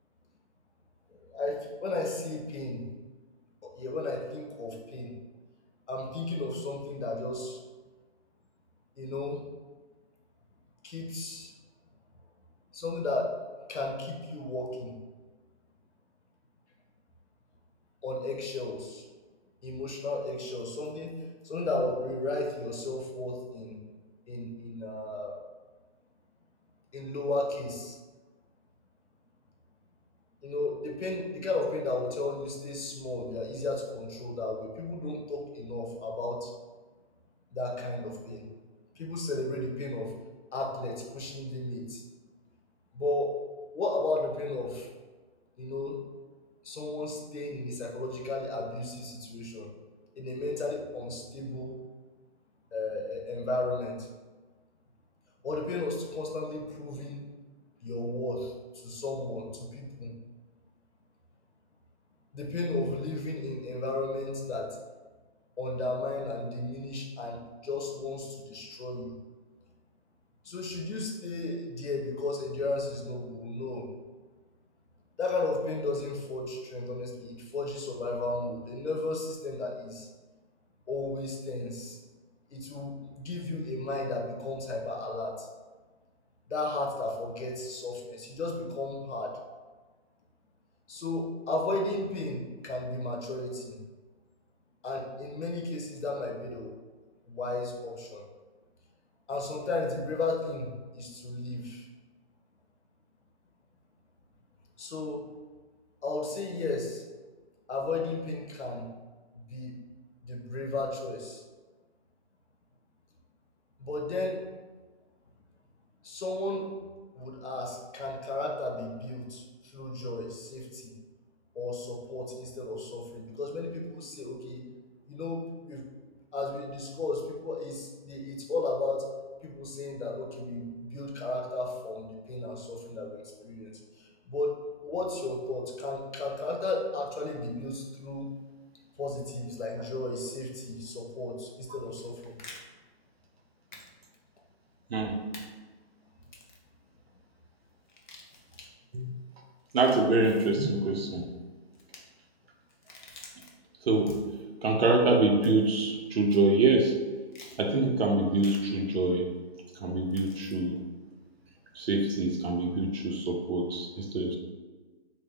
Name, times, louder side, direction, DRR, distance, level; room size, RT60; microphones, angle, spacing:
voice 1, 1.1-2.9 3.6-5.1 5.9-7.6 9.0-9.4 10.8-11.5 12.7-13.4 13.7-14.9 18.0-19.1 19.6-23.8 24.3-25.4 26.9-28.0 30.4-36.5 37.5-38.5 39.0-40.2 40.5-42.0 42.9-43.4 43.7-44.9 45.6-46.0 46.6-49.7 50.2-51.8 52.7-54.1 55.4-57.2 57.8-60.1 62.3-64.8 65.6-69.1 70.4-73.9 75.2-80.1 80.9-82.0 82.5-85.5 86.5-89.4 90.9-93.8 94.8-96.7 97.3-98.3 99.3-101.9 104.8-105.3 106.0-107.0 107.7-108.9 109.3-109.8 110.2-111.4 113.8-114.4 116.0-116.8 117.1-120.9 121.5-124.6 125.0-125.8 126.3-129.1 129.4-138.3 139.0-142.4, left 2 dB, 85° left, 0 dB, 0.9 m, -34 dB
sound 1, 141.8-142.6 143.7-143.9 144.1-144.2 145.3-145.5 146.2-146.6 147.9-148.7 149.6-150.6 151.7-152.0 152.7-153.5 153.9-154.4 155.4-155.7 156.3-156.4 157.3-157.6 158.4-158.6 160.1-160.5, left 3 dB, 45° left, 0.6 m, -50 dB
voice 2, 149.7-151.3 153.8-154.2 154.6-157.0 157.6-159.3 159.7-160.8 161.7-164.4, right 2 dB, 65° right, 2 dB, 0.7 m, -25 dB
3.4 x 2.2 x 3.5 m, 1.3 s
hypercardioid pair, 170°, 34 cm